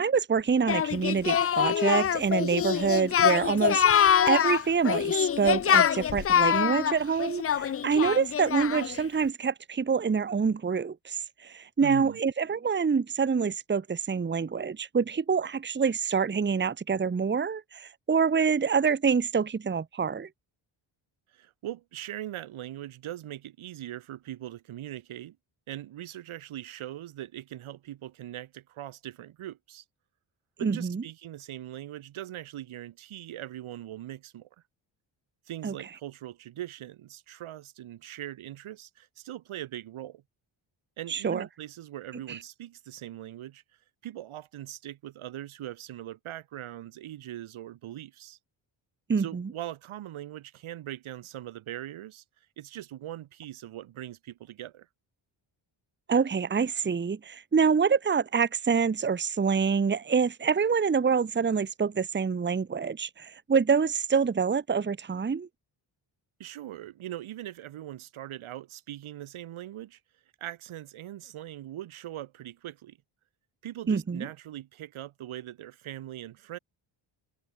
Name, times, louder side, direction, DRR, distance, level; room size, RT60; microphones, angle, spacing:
voice 1, 0.0-20.3 30.6-31.0 35.6-35.7 41.1-41.4 42.3-42.4 49.1-49.5 56.1-65.5 73.9-74.3, right 6 dB, 25° right, 1.1 m, -26 dB
Singing, 0.7-9.0, left 9 dB, 30° left, 0.4 m, -24 dB
voice 2, 11.8-12.2 21.3-25.4 25.7-29.8 30.6-34.5 35.5-40.2 41.0-43.6 44.0-48.4 49.2-52.2 52.6-54.9 66.4-70.0 70.4-73.0 73.6-76.6, right 13 dB, 85° right, 2.3 m, -41 dB
open air
cardioid pair, 110°, 48 cm